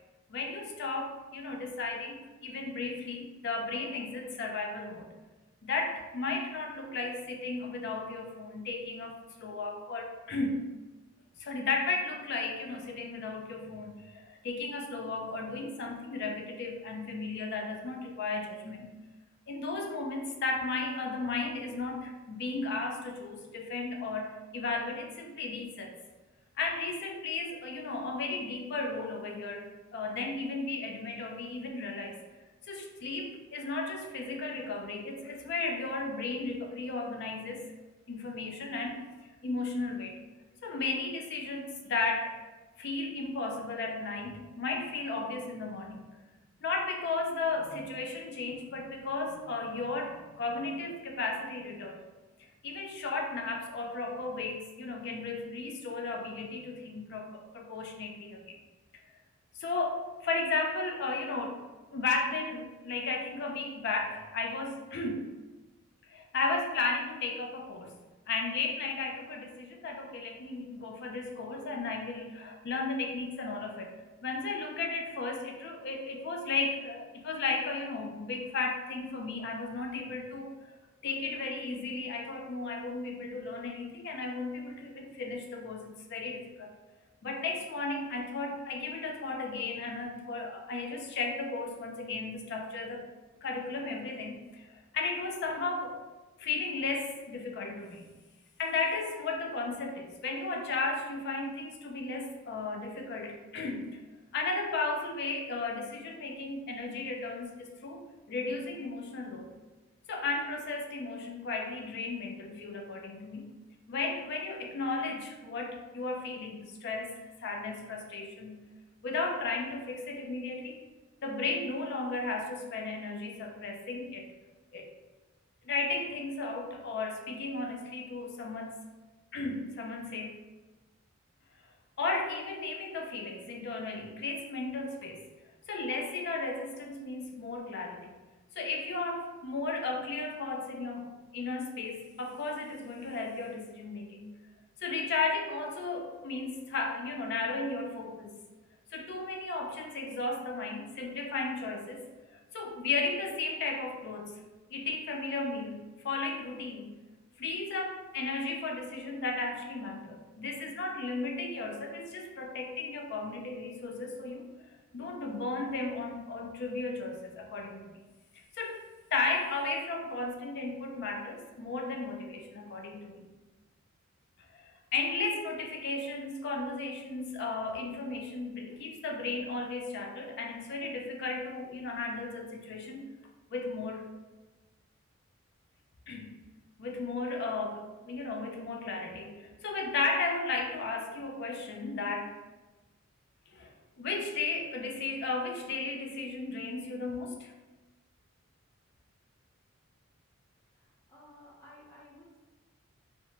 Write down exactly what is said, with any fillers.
When you stop, you know, deciding even briefly, the brain exits survival mode. That might not look like sitting without your phone, taking a slow walk, or sorry, that might look like, you know, sitting without your phone, taking a slow walk, or doing something repetitive and familiar that does not require judgment. In those moments, that mind, uh, the mind is not being asked to choose, defend, or evaluate. It simply resets. And reset plays, uh, you know, a very deeper role over here uh, than even we admit or we even realize. So sleep is not just physical recovery. It's it's where your brain re- reorganizes information and emotional weight. So many decisions that feel impossible at night might feel obvious in the morning. Not because the situation changed, but because uh, your cognitive capacity returned. Even short naps or proper wakes, you know, can re- restore the ability to think pro- proportionately again. So, for example, uh, you know, back then, like I think a week back, I was I was planning to take up a course, and late night I took a decision that okay, let me go for this course and I will learn the techniques and all of it. Once I look at it first, it ro- it, it was like it was like a you know big fat thing for me. I was not able to take it very easily. I thought no, I won't be able to learn anything, and I won't be able to even finish the course. It's very difficult. But next morning, I thought I gave it a thought again, and I thought I just checked the course once again, the structure, the curriculum, everything, and it was somehow feeling less difficult to me. And that is what the concept is. When you are charged, you find things to be less uh, difficult. Another powerful way uh, decision making energy returns is through reducing emotional load. So, unprocessed emotion quietly drain mental fuel, according to me. When, when you acknowledge what you are feeling stress, sadness, frustration without trying to fix it immediately, the brain no longer has to spend energy suppressing it. it Writing things out or speaking honestly to someone's someone say or even naming the feelings internally creates mental space. So less inner resistance means more clarity. So if you have more uh, clear thoughts in your inner space, of course it is going to help your decision making. So recharging also means th- you know narrowing your focus. So too many options exhaust the mind, simplifying choices. So wearing the same type of clothes, eating familiar meal, following routine frees up energy for decisions that actually matter. This is not limiting yourself, it's just protecting your cognitive resources so you don't burn them on, on trivial choices, according to me. So, time away from constant input matters more than motivation, according to me. Endless notifications, conversations, uh, information br- keeps the brain always startled, and it's very difficult to you know handle such situation with more with more uh, you know with more clarity. So with that, I would like to ask you a question that which day decision uh, which daily decision drains you the most? Uh, I I would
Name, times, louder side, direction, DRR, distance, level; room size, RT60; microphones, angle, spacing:
voice 1, 0.3-5.1 5.6-10.6 11.4-18.9 19.5-26.0 26.6-32.2 32.7-37.7 38.1-39.1 39.4-40.2 40.6-42.4 42.8-46.1 46.6-52.1 52.6-58.5 59.6-61.6 61.9-65.3 66.1-68.0 68.3-73.9 74.2-80.6 81.0-86.7 87.2-93.1 93.4-96.0 96.4-98.1 98.6-104.0 104.3-109.5 110.1-113.5 113.9-117.1 117.4-118.7 119.0-120.8 121.2-124.3 124.7-124.9 125.6-128.8 129.3-130.4 132.0-135.2 135.7-138.1 138.6-144.4 144.8-148.4 148.9-152.0 152.5-154.4 154.7-157.0 157.4-164.5 164.9-167.9 168.5-168.8 169.1-173.3 174.5-183.1 183.5-184.1 186.1-186.4 186.8-192.4 193.5-197.5, left 3 dB, 55° left, 2 dB, 0.4 m, -35 dB
voice 2, 201.1-202.4, left 1 dB, 15° left, -8 dB, 0.8 m, -54 dB
2.6 x 2.1 x 2.9 m, 1.1 s
head